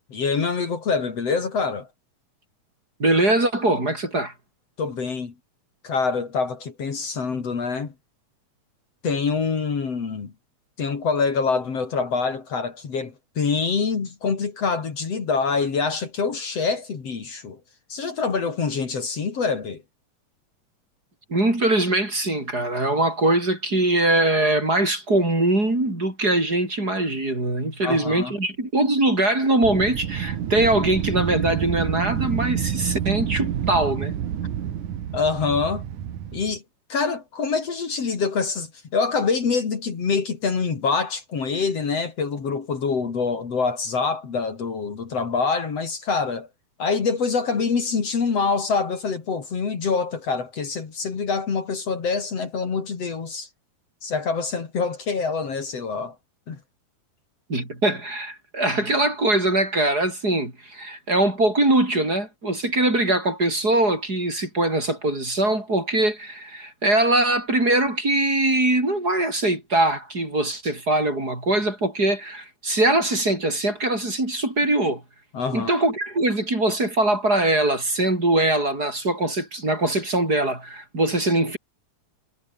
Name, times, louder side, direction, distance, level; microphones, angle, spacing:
voice 1, 0.1-1.9 4.8-5.3 5.8-7.9 9.0-10.3 10.8-17.6 17.9-19.8 27.8-28.3 35.1-35.8 36.3-36.6 36.9-46.5 46.8-53.5 54.0-56.2 56.5-56.6 75.3-75.8, left 5 dB, 55° left, 4.1 m, -25 dB
voice 2, 3.0-4.3 21.3-34.1 57.5-75.0 75.5-81.6, right 2 dB, 30° right, 7.1 m, -22 dB
Wind, 29.6-36.6, right 10 dB, 85° right, 3.4 m, -28 dB
omnidirectional pair, 3.4 m